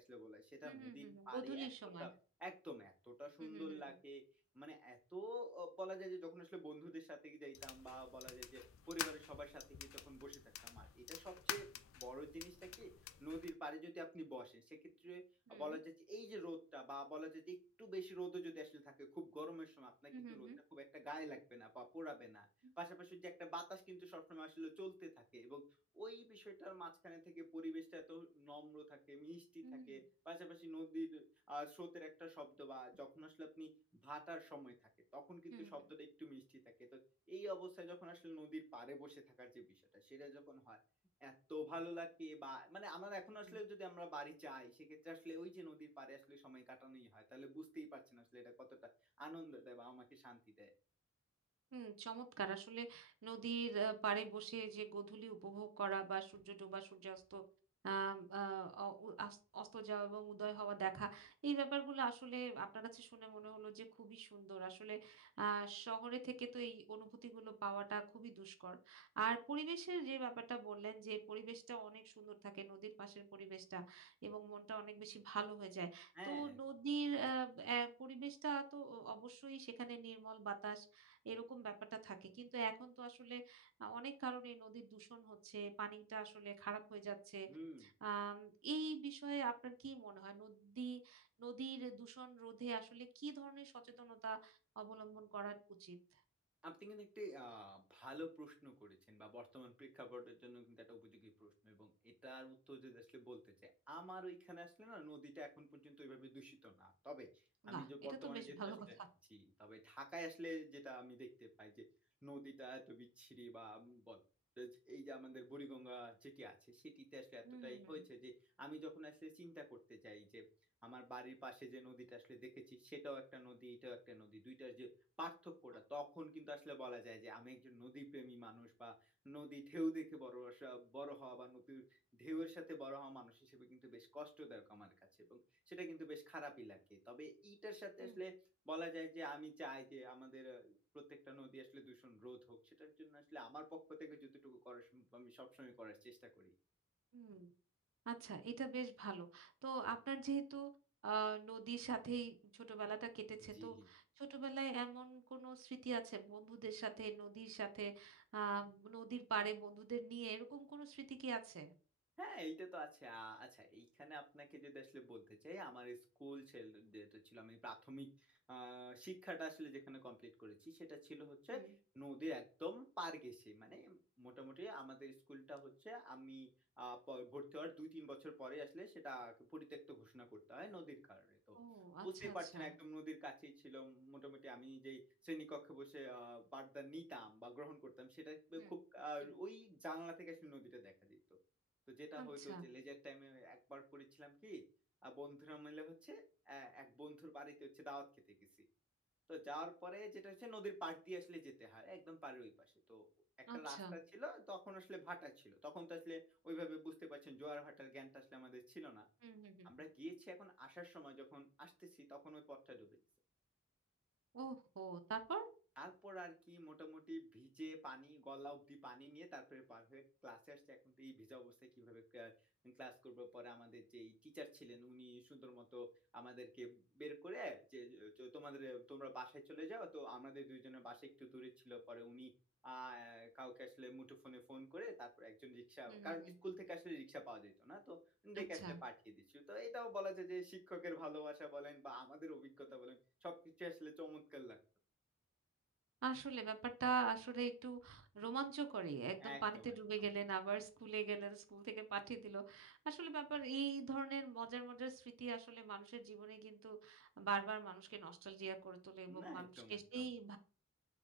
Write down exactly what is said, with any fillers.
আসলে বলে সেটা হুম, হুম, যদি হুম। পারি গোধূলির এতটা সময়। একদম এতটা হুম, হুম, সুন্দর হুম, হুম। লাগে। মানে এত অ বলা যায় যে যখন আসলে বন্ধুদের সাথে যাইতাম বা বলা যায় যে পরিবারের সবার সাথে গিয়ে যখন বসে থাকতাম। আর এটা সবচেয়ে বড় জিনিসটা কি নদীর পাড়ে যদি আপনি বসেন সেক্ষেত্রে হুম। বলা যায় যে এই যে রোদটা বা বলা যায় যে একটু বেশি রোদও যদি আসলে থাকে খুব গরমের সময় আপনার হুম, কিন্তু হুম, হুম। রোদটা খুব একটা গায়ে লাগবে না বা পোড়াবে না। হুম। পাশাপাশি যে একটা বাতাস কিন্তু সবসময় আসলে চলতে থাকে এবং ওই বিষয়টার মাঝখানে থেকে পরিবেশটা এত নম্র থাকে, মিষ্টি হুম, থাকে। হুম। পাশাপাশি নদীর আ স্রোতের একটা শব্দ বা যখন আসলে আপনি ভাটার সময় থাকে তখন কিন্তু হুম, হুম। শব্দটা একটু মিষ্টি থাকে। তো এই অবস্থায় যখন আসলে নদীর পাড়ে বসে থাকার যে বিষয়টা সেটা যখন হয় এত ভালো লাগে বা মানে আমার এখন আসলে হুম। যদি আমরা বাড়ি যাই সেক্ষেত্রে আসলে ওই যে নদীর পাড়ে আসলে সময় কাটানোই হয়। তাহলে বুঝতেই পারছেন আসলে এটা কতটা আনন্দ দেয় বা আমাকে শান্তি দেয়। হুম, চমৎকার। আসলে নদীর আ পাড়ে বসে যে গোধূলি উপভোগ করা বা সূর্য ডোবা, সূর্যাস্ত আম আ অ উ আস অস্ত যাওয়া এবং উদয় হওয়া দেখা। এই ব্যাপারগুলো আসলে আপনার কাছে শুনে মনে হলো যে খুবই সুন্দর। আসলে আ শহরে থেকে তো এই অনুভূতিগুলো পাওয়াটা খুবই দুষ্কর। আর পরিবেশের যে ব্যাপারটা বললেন যে পরিবেশটা অনেক সুন্দর থাকে নদীর পাশের পরিবেশটা এবং মনটা অনেক বেশি ভালো হয়ে যায়। তো হ্যাঁ। নদীর অ্যা অ্যা পরিবেশটা তো অ অবশ্যই সেখানে নির্মল বাতাস এরকম ব্যাপারটা থাকে। কিন্তু এখন তো আসলে আ অনেক কারণে নদীর দূষণ হচ্ছে, পানিটা আসলে খারাপ হয়ে যাচ্ছে। হুম। আম এই বিষয়ে আপনার কি মনে হয়? নদী নদীর দূষণ রোধে আসলে কি ধরনের সচেতনতা অবলম্বন করা উচিত? আপনি কিন্তু একটি আ ভালো প্রশ্ন করেছেন বা বর্তমান প্রেক্ষাপটের জন্য কিন্তু একটা উপযোগী প্রশ্ন এবং এটার উত্তর যদি আসলে বলতে চাই, আমার ঐখানে আসলে না নদীটা এখন পর্যন্ত ওইভাবে দূষিত না। তবে আমি বাহ! যে এটা তো বর্তমানে বেশ যেহেতু ভালো আসলে কথা। জি, তবে ঢাকায় আসলে যেটা আমি দেখতে পাই যে নদীটা এত বিচ্ছিরি বা বল এই যে আমাদের বুড়িগঙ্গা যেটি আছে সেটিতে আসলে হুম, এতটাই হুম, হুম। হয়েছে যে আমি যখন আসলে চিন্তা করতে যাই যে আমার বাড়ির পাশে যে নদীটা আসলে দেখেছি সেটাও একটা নদী, এটাও একটা নদী। দুই টার যে পার্থক্যটা তখন কিন্তু আসলে বলা যায় যে আমি একজন নদীপ্রেমী মানুষ বা নদী ঢেউ দেখে বড় আসা বড় হওয়া বা নদীর ঢেউয়ের সাথে বড় হওয়া মানুষ হিসেবে কিন্তু বেশ কষ্টদায়ক আমার কাছে এবং সেটা কিন্তু বেশ খারাপই লাগে। তবে এইটার সাথে হুম, আসলে বলা যায় যে আমি চাই যে আমাদের আ প্রত্যেকটা নদী আসলে দূষণ রোধ হোক। সেটার জন্য আসলে আমার পক্ষ থেকে যতটুকু করা সম্ভব আমি সবসময় করার চেষ্টা করি। হুম। আচ্ছা, এটা বেশ ভালো। তো আপনার যেহেতু আ নদীর সাথেই ছোটবেলাটা কেটেছে, জি। তো ছোটবেলায় এমন কোনো স্মৃতি আছে বন্ধুদের সাথে, নদীর সাথে, আ নদীর পাড়ে বন্ধুদের নিয়ে এরকম কোনো স্মৃতি কি আছে? হ্যাঁ, এইটা তো আছে। আ আচ্ছা এইখানে আপনাকে যদি আসলে বলতে চাই, আমার স্কুল ছেল যেটা ছিল আমি প্রাথমিক আ শিক্ষাটা আসলে যেখানে কমপ্লিট করেছি, সেটা ছিল হচ্ছে হুম, নদীর একদম পার ঘেঁষে। মানে মোটামুটি আমাদের স্কুলটা হচ্ছে আমি আ প ভর্তি হওয়ার দুই তিন বছর পরে আসলে সেটা পরিত্যক্ত ঘোষণা করতে হয় নদীর কারণে। তো ও আচ্ছা, বুঝতেই আচ্ছা। পারছেন একদম নদীর কাছেই ছিল। মোটামুটি আমি যেই শ্রেণীকক্ষে বসে আ পাঠদান নিতাম বা গ্রহণ করতাম, সেটা হুম, খুব আ হুম। ওই জানালা থেকে আসলে নদীটা দেখা যেত। তো যেটা হইতো আচ্ছা। যে লেজার টাইমে একবার করেছিলাম কি, আ বন্ধুরা মিলে হচ্ছে অ্যা এক বন্ধুর বাড়িতে হচ্ছে দাওয়াত খেতে গেছি। তো যাওয়ার পরে যেটা হচ্ছে নদীর পাড় দিয়ে আসলে যেতে হয়। একদম পাড়ের ওই পাশে। তো একটা আচ্ছা। রাস্তা ছিল, তখন আসলে ভাটা ছিল। তখন তো আসলে ওইভাবে বুঝতে পারছেন জোয়ার ভাটার জ্ঞানটা আসলে আমাদের ছিল না। হুম, হুম, হুম। আমরা গিয়েছি এখন আসার সময় যখন আসতেছি তখন ওই পথটা ডুবে গেছে। ওহহো! তারপর? তারপর আর কি মোটামুটি ভিজে পানি গলা অব্দি পানি নিয়ে তারপরে পার হয়ে ক্লাসে আসছি। এখন তো এই ভিজা অবস্থায় কিভাবে ক্লা ক্লাস করব? পরে আমাদের যেই টিচার ছিলেন উনি সুন্দর মতো আমাদেরকে বের করে যে, চ তোমাদের তোমরা বাসায় চলে যাও। তো আমাদের দুই জনের বাসা একটু দূরে ছিল। পরে উনি আ কাউকে আসলে মুঠোফোনে ফোন করে তারপর একজন রিক্সা হুম, হুম, কারণ হুম। স্কুল থেকে আসলে রিক্সা পাওয়া যেত না। তো ডেকে আচ্ছা। আসলে পাঠিয়ে দিচ্ছিল। তো এটাও বলা যায় যে শিক্ষকের ভালোবাসা বলেন বা আমাদের অভিজ্ঞতা বলেন সবকিছু আসলে চমৎকার লাগতো। আসলে ব্যাপারটা আসলে একটু রোমাঞ্চকরই। একদম একদম, পানিতে ডুবে একদম। গেলেন, আবার স্কুলে গেলেন, স্কুল থেকে পাঠিয়ে দিল। আসলে ব্যাপার এই ধরনের মজার, মজার স্মৃতি আসলে মানুষের জীবনে কিন্তু বারবার মানুষকে নস্টালজিয়া করে তোলে এবং না একদম, মানুষকে সেই একদম। ভা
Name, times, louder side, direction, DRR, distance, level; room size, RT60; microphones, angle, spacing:
voice 1, 0.0-1.7 2.0-2.1 2.4-4.2 4.5-8.6 8.9-12.9 13.2-15.2 15.5-22.5 22.8-25.6 25.9-30.0 30.3-34.8 35.1-36.6 36.9-37.0 37.3-40.8 41.2-48.8 49.2-50.7 76.2-76.6 87.5-87.9 96.6-107.3 107.7-109.0 109.3-111.8 112.2-114.2 114.6-118.3 118.6-120.4 120.8-124.9 125.2-128.9 129.2-134.9 135.2-135.4 135.7-138.3 138.7-146.5 153.5-153.9 162.2-176.5 176.8-181.6 182.0-191.2 191.9-194.6 195.0-198.0 199.3-203.1 203.5-209.1 209.6-213.0 215.8-222.3 222.6-225.9 226.1-232.3 232.6-238.0 238.2-244.6 249.2-249.7 259.1-260.1, equal, 5° right, 1 dB, 0.6 m, -51 dB
voice 2, 0.6-2.1 3.4-3.9 15.5-15.8 20.1-20.6 22.6-22.7 29.6-30.0 35.5-35.8 51.7-57.4 57.8-87.5 87.8-96.0 107.6-108.8 117.5-118.0 138.0-138.2 147.1-147.5 148.1-150.7 151.0-161.7 171.5-171.7 181.5-182.7 188.6-188.7 192.2-192.6 203.5-203.9 209.2-209.7 214.3-215.5 235.9-236.3 238.4-238.8 246.0-260.4, right 6 dB, 85° right, 9 dB, 0.5 m, -44 dB
sound 1, 7.5-13.5, left 10 dB, 75° left, 0.3 m, -50 dB
3.6 x 2.9 x 3.6 m, 0.36 s
head